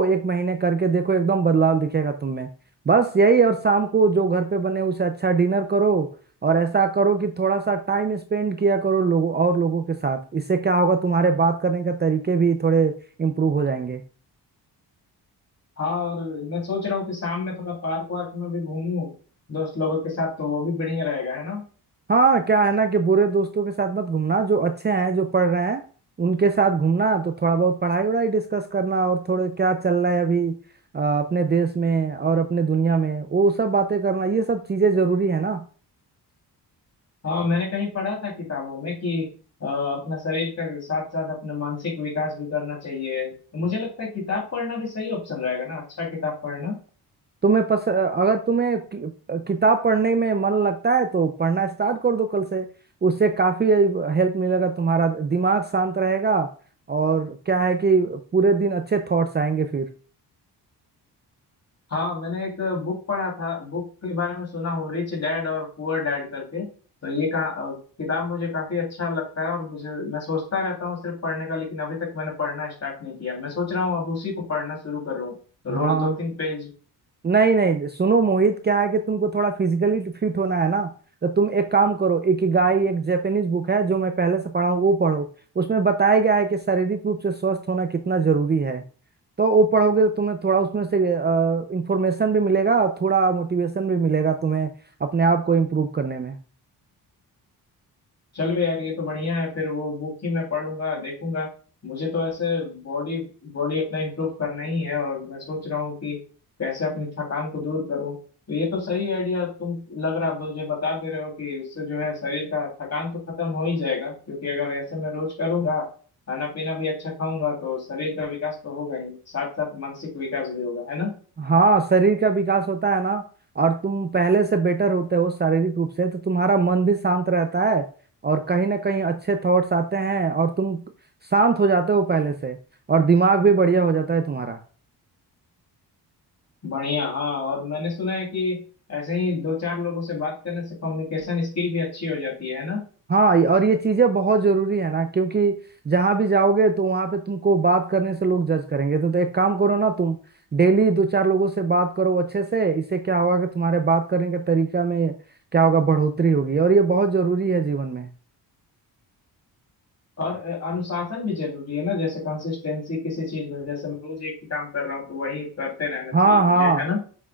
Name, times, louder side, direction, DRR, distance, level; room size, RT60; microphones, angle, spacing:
voice 1, 0.0-2.5 2.9-6.1 6.4-12.9 13.2-14.0 22.1-25.8 26.2-30.5 30.9-35.6 47.4-52.7 53.0-56.5 56.9-59.9 75.7-76.1 77.2-80.9 81.2-85.3 85.6-88.8 89.4-94.7 95.0-96.4 121.4-123.2 123.6-127.9 128.2-130.8 131.3-132.6 132.9-134.6 143.1-145.6 145.9-150.2 150.5-155.1 155.5-158.1 166.1-166.8, right 4 dB, 25° right, 7 dB, 0.5 m, -21 dB
voice 2, 15.8-19.1 19.5-21.6 37.2-39.3 39.6-46.8 61.9-66.7 67.0-75.3 75.6-76.7 98.3-101.5 101.8-106.2 106.6-108.2 108.5-115.9 116.3-121.1 136.6-138.6 138.9-142.8 160.2-167.0, left 4 dB, 40° left, -1 dB, 3.1 m, -28 dB
7.5 x 5.9 x 2.3 m, 0.40 s
cardioid pair, 115°, 41 cm